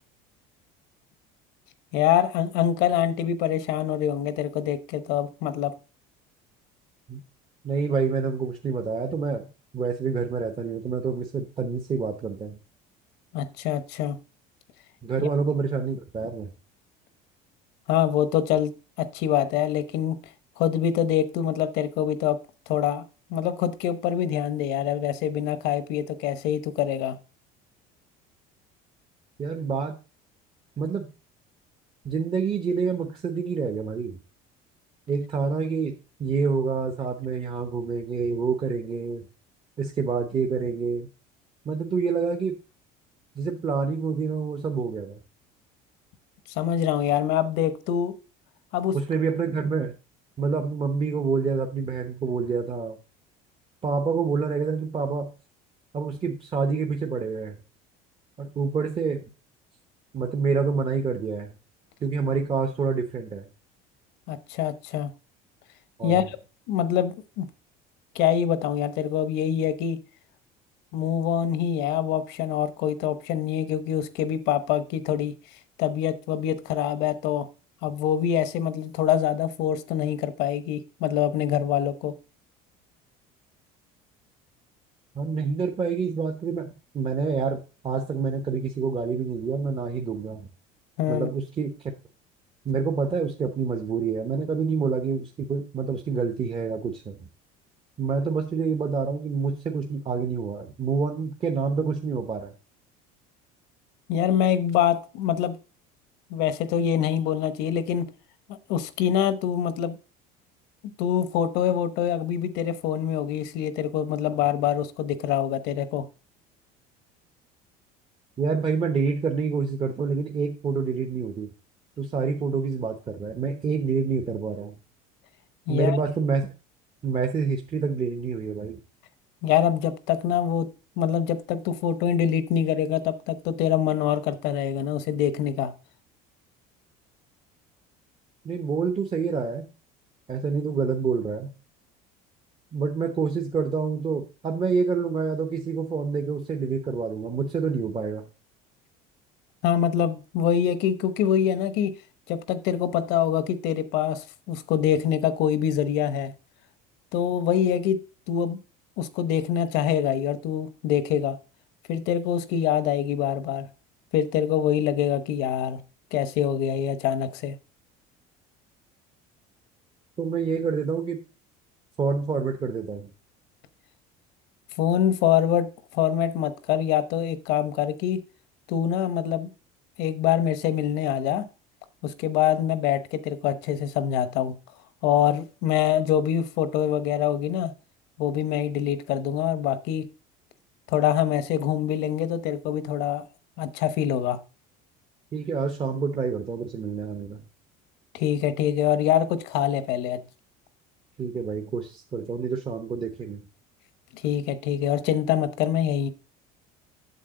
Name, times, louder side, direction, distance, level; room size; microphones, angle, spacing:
voice 1, 1.9-5.7 13.3-14.2 15.2-15.3 17.9-18.7 19.0-20.2 20.6-22.4 22.7-23.0 23.3-27.2 46.6-48.1 48.7-49.0 64.3-65.1 66.0-66.4 66.7-67.5 68.1-70.0 70.9-75.3 75.8-77.5 77.8-82.1 91.0-91.3 104.1-105.5 106.3-108.1 108.7-110.0 110.8-116.1 125.7-126.0 129.4-130.7 131.0-135.7 149.6-151.9 152.3-156.3 157.1-158.0 158.3-158.6 159.0-161.4 161.9-163.7 164.1-165.8 166.1-167.6 174.8-178.2 178.7-179.5 180.0-181.5 182.0-184.6 185.0-187.7 188.2-190.1 190.9-193.2 193.6-194.4 198.1-200.2 204.2-206.1, left 10 dB, 70° left, 1.0 m, -25 dB
voice 2, 7.6-12.6 15.0-16.5 29.4-30.0 30.8-31.1 32.0-34.2 35.1-35.9 36.2-39.3 39.8-41.1 41.6-42.6 43.3-45.2 48.9-49.9 50.4-53.0 53.8-55.3 55.9-57.6 58.4-59.3 60.1-61.5 62.0-63.5 66.0-66.3 85.1-90.5 91.1-91.9 92.6-97.3 98.0-102.5 118.4-121.5 122.0-124.8 125.7-126.5 127.0-128.8 138.4-139.7 140.3-141.5 142.7-148.3 170.2-171.2 172.0-173.1 195.3-197.5 201.2-203.4, right 5 dB, 30° right, 1.0 m, -27 dB
8.2 x 7.3 x 3.8 m
cardioid pair, 120°, 18 cm